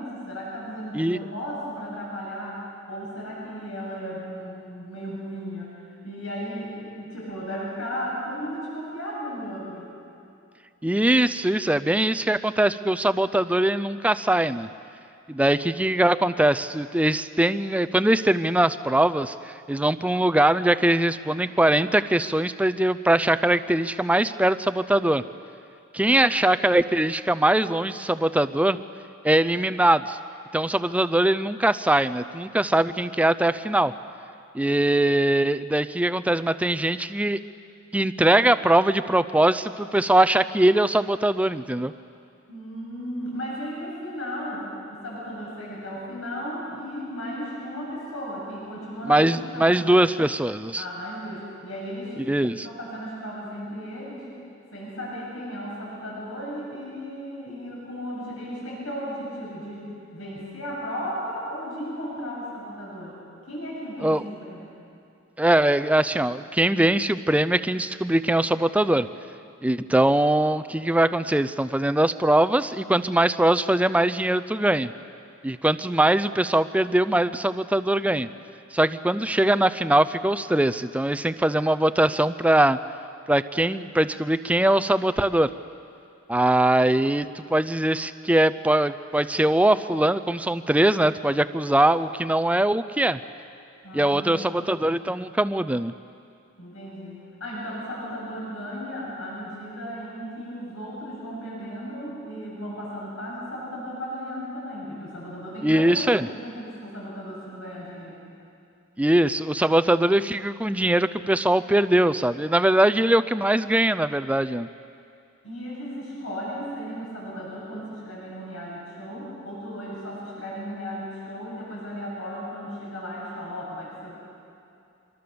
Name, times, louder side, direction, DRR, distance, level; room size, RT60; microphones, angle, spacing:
voice 1, 0.0-5.7 6.0-9.9 42.5-49.7 50.8-54.3 54.7-59.9 60.1-63.1 63.5-64.7 93.8-94.6 96.6-108.2 115.4-124.1, equal, 75° left, -6 dB, 8.0 m, -35 dB
voice 2, 10.8-14.7 15.3-25.2 25.9-28.8 29.2-30.2 30.5-33.9 34.5-37.4 37.9-41.9 49.0-50.8 52.2-52.7 64.0-64.2 65.4-69.1 69.6-74.9 75.4-78.3 78.7-82.8 83.3-85.5 86.3-93.2 93.9-95.9 105.6-106.3 109.0-114.7, right 1 dB, 5° right, 13 dB, 0.5 m, -21 dB
25.5 x 23.5 x 6.9 m, 2.6 s
head